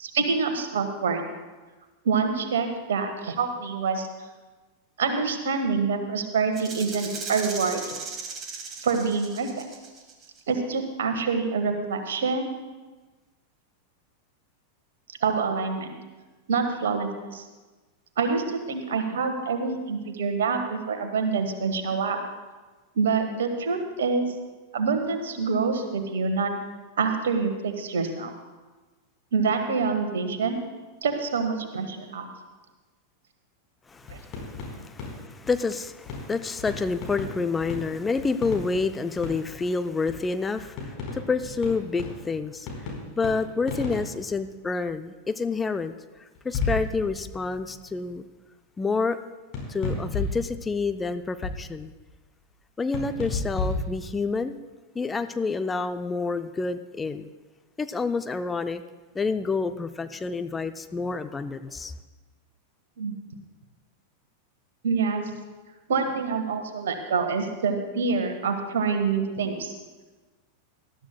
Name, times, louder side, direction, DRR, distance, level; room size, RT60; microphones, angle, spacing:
voice 1, 0.0-1.2 2.0-4.1 5.0-7.8 8.8-9.6 10.5-12.5 15.2-15.9 16.5-17.4 18.2-22.2 22.9-24.3 24.7-26.5 27.0-28.3 29.3-30.6 31.0-32.3 34.1-34.2 63.0-63.1 64.8-65.2 65.9-69.7, right 5 dB, 60° right, 6 dB, 1.4 m, -26 dB
Rattle (instrument), 6.5-10.4, right 4 dB, 25° right, 1.5 m, -38 dB
voice 2, 33.9-48.3 48.8-49.2 49.7-51.9 52.8-54.6 55.0-57.3 57.8-58.8 59.2-61.9, left 4 dB, 15° left, 10 dB, 0.4 m, -29 dB
sound 1, 34.0-35.7 36.1-36.3 36.6-39.8 40.1-40.2 40.6-44.7 46.4-47.9 49.5-52.1 52.9-53.8, left 3 dB, 40° left, 4.3 m, -33 dB
19.5 x 12.5 x 2.3 m, 1.3 s
figure-of-eight pair, 90°, 0 cm